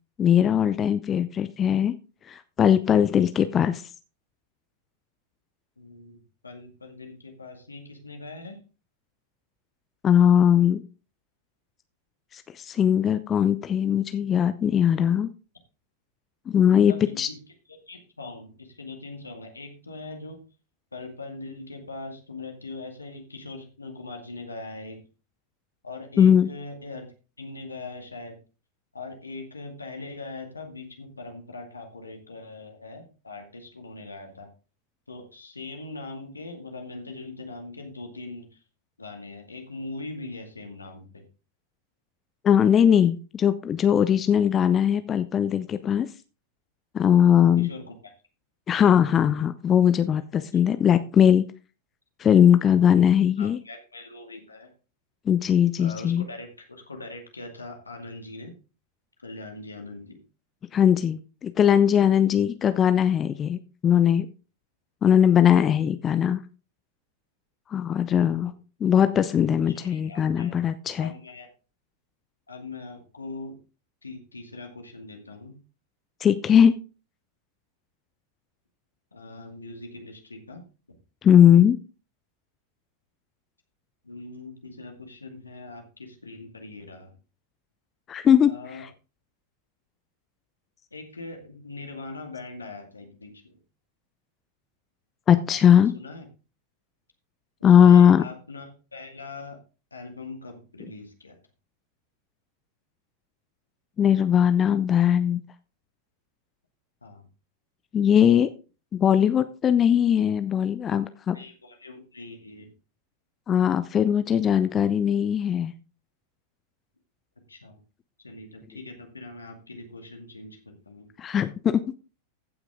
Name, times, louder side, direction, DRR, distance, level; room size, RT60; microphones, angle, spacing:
voice 1, 0.2-1.9 2.3-3.8 10.0-10.8 12.3-15.3 16.5-17.3 26.2-26.5 42.4-46.1 46.9-47.7 48.7-51.4 52.2-53.6 55.3-56.3 60.7-64.3 65.0-66.4 67.7-68.5 68.8-71.1 76.2-76.7 81.2-81.8 88.1-88.5 95.3-95.9 97.6-98.2 104.0-105.4 107.9-108.5 108.9-111.4 113.5-115.7 121.2-122.0, left 9 dB, 25° left, 11 dB, 0.6 m, -20 dB
voice 2, 5.8-8.6 16.6-17.4 17.9-20.4 20.9-25.0 25.8-28.4 28.9-34.5 35.1-38.6 39.0-41.3 47.6-48.1 50.5-50.6 53.4-54.7 55.8-58.5 59.2-60.2 68.1-68.4 69.7-70.5 71.0-71.5 72.5-73.5 74.0-75.6 79.1-80.6 80.9-81.0 84.0-87.2 88.5-88.9 90.9-93.6 95.5-96.3 97.6-99.6 99.9-101.4 107.0-107.3 111.3-112.7 117.5-117.8 118.2-121.1, left 3 dB, 80° left, 3 dB, 2.2 m, -41 dB
15.5 x 6.0 x 3.6 m, 0.33 s
figure-of-eight pair, 90°, 0 cm